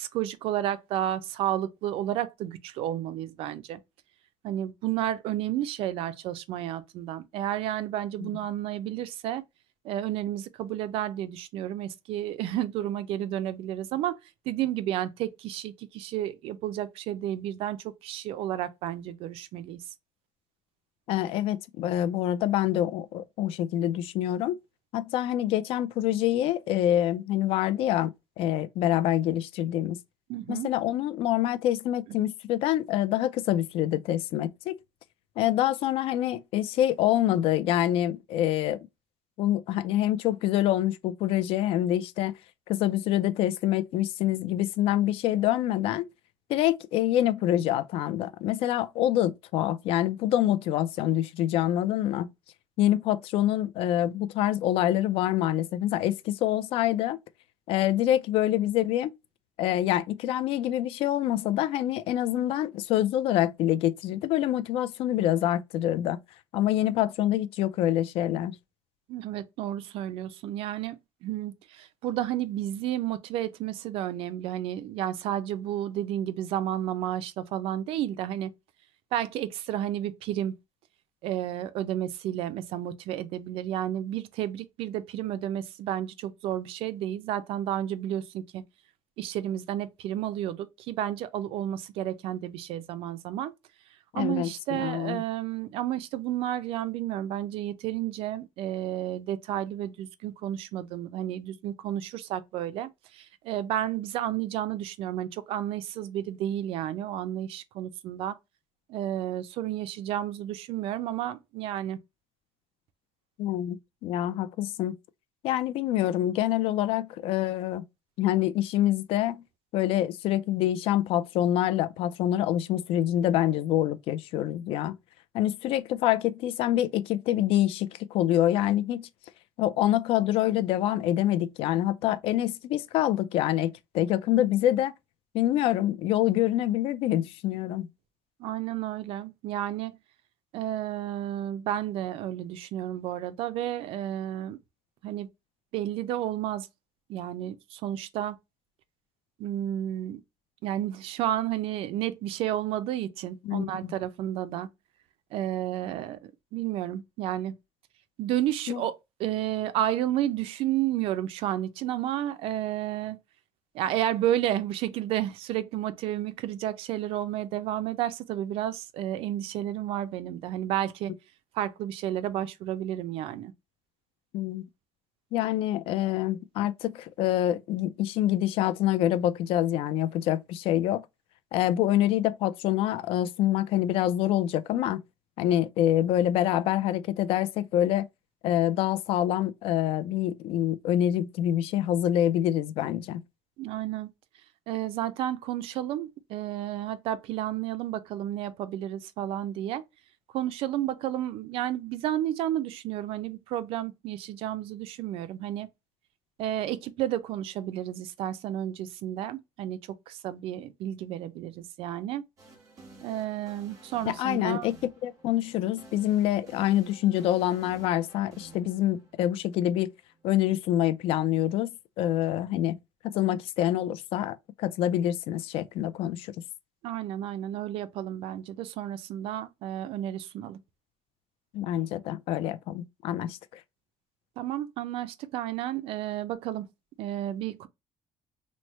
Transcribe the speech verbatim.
psikolojik olarak da, sağlıklı olarak da güçlü olmalıyız bence. Hani bunlar önemli şeyler çalışma hayatında. Eğer yani bence bunu anlayabilirse e, önerimizi kabul eder diye düşünüyorum. Eski duruma geri dönebiliriz ama dediğim gibi yani tek kişi, iki kişi yapılacak bir şey değil. Birden çok kişi olarak bence görüşmeliyiz. Ee, Evet, e, bu arada ben de o, o şekilde düşünüyorum. Hatta hani geçen projeyi e, hani vardı ya e, beraber geliştirdiğimiz. Hı hı. Mesela onu normal teslim ettiğimiz süreden e, daha kısa bir sürede teslim ettik. E, daha sonra hani e, şey olmadı yani e, bu, hani hem çok güzel olmuş bu proje hem de işte kısa bir sürede teslim etmişsiniz gibisinden bir şey dönmeden direkt e, yeni proje atandı. Mesela o da tuhaf yani bu da motivasyon düşürücü anladın mı? Yeni patronun e, bu tarz olayları var maalesef. Mesela eskisi olsaydı e, direkt böyle bize bir e, yani ikramiye gibi bir şey olmasa da hani en azından sözlü olarak dile getirirdi. Böyle motivasyonu biraz arttırırdı. Ama yeni patronda hiç yok öyle şeyler. Evet doğru söylüyorsun. Yani burada hani bizi motive etmesi de önemli. Hani yani sadece bu dediğin gibi zamanla maaşla falan değil de hani belki ekstra hani bir prim e, ödemesiyle mesela motive edebilir. Yani bir tebrik bir de prim ödemesi bence çok zor bir şey değil. Zaten daha önce biliyorsun ki işlerimizden hep prim alıyorduk ki bence al olması gereken de bir şey zaman zaman. Ama Evet işte ya. em, ama işte bunlar yani bilmiyorum bence yeterince e, detaylı ve düzgün konuşmadığımız hani düzgün konuşursak böyle e, ben bizi anlayacağını düşünüyorum. Hani çok anlayışsız biri değil yani o anlayış konusunda e, sorun yaşayacağımızı düşünmüyorum ama yani Hmm, Ya haklısın. Yani bilmiyorum genel olarak e, yani işimizde böyle sürekli değişen patronlarla patronlara alışma sürecinde bence zorluk yaşıyoruz ya. Hani sürekli fark ettiysen bir ekipte bir değişiklik oluyor. Yani hiç o ana kadroyla devam edemedik yani. Hatta en eski biz kaldık yani ekipte. Yakında bize de bilmiyorum yol görünebilir diye düşünüyorum. aynen öyle. Yani e, ben de öyle düşünüyorum bu arada ve e, hani belli de olmaz yani sonuçta. Hmm, yani şu an hani net bir şey olmadığı için Hı onlar hı. tarafında da eee, bilmiyorum yani dönüş o eee, ayrılmayı düşünmüyorum şu an için ama eee, ya eğer böyle bu şekilde sürekli motivemi kıracak şeyler olmaya devam ederse tabii biraz eee, endişelerim var benim de. Hani belki farklı bir şeylere başvurabilirim yani. Hı. Yani e, artık e, işin gidişatına göre bakacağız yani yapacak bir şey yok. E, bu öneriyi de patrona e, sunmak hani biraz zor olacak ama hani e, böyle beraber hareket edersek böyle e, daha sağlam e, bir e, öneri gibi bir şey hazırlayabiliriz bence. Aynen. Ee, zaten konuşalım. Ee, hatta planlayalım bakalım ne yapabiliriz falan diye. Konuşalım bakalım. Yani bizi anlayacağını düşünüyorum. Hani bir problem yaşayacağımızı düşünmüyorum. Hani e, ekiple de konuşabiliriz istersen öncesinde. Hani çok kısa bir bilgi verebiliriz yani. Ee, Ya aynen sonrasında ekiple konuşuruz. Bizimle aynı düşüncede olanlar varsa işte bizim e, bu şekilde bir öneri sunmayı planlıyoruz. E, hani katılmak isteyen olursa katılabilirsiniz şeklinde konuşuruz. aynen aynen öyle yapalım bence de. Sonrasında e, öneri sunalım. Bence de öyle yapalım. Anlaştık. Tamam anlaştık aynen. Ee, bakalım. Ee, bir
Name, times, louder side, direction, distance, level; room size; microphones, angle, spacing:
voice 1, 0.0-3.8 4.4-9.4 9.8-14.2 14.5-19.8 30.3-30.7 69.1-78.5 79.1-80.6 81.2-88.6 89.2-93.5 94.1-108.3 108.9-112.0 138.4-140.0 140.5-144.6 145.0-145.3 145.7-146.7 147.1-148.4 149.4-150.2 150.6-154.7 155.3-157.5 158.2-163.2 163.7-171.1 171.5-173.5 193.6-194.1 194.7-199.8 200.3-205.7 206.4-209.8 210.1-212.2 213.0-214.7 226.8-230.6 234.4-236.7 237.0-237.7, right 12 dB, 80° right, 0.5 m, -31 dB
voice 2, 21.1-24.6 24.9-30.0 30.5-34.8 35.4-38.8 39.4-42.3 42.7-46.1 46.5-52.3 52.8-57.2 57.7-59.1 59.6-66.2 66.5-68.6 94.1-95.2 113.4-115.0 115.4-117.8 118.2-119.4 119.7-125.0 125.3-129.1 129.6-134.9 135.3-137.9 153.4-153.9 158.7-158.8 174.3-174.7 175.3-181.0 181.5-185.0 185.4-188.1 188.4-193.2 214.0-219.9 220.2-222.8 223.0-226.3 231.5-233.4, left 12 dB, 80° left, 0.4 m, -26 dB
sound 1, 212.4-220.3, right 3 dB, 35° right, 1.2 m, -53 dB
3.1 x 2.0 x 4.1 m
cardioid pair, 160°, 10 cm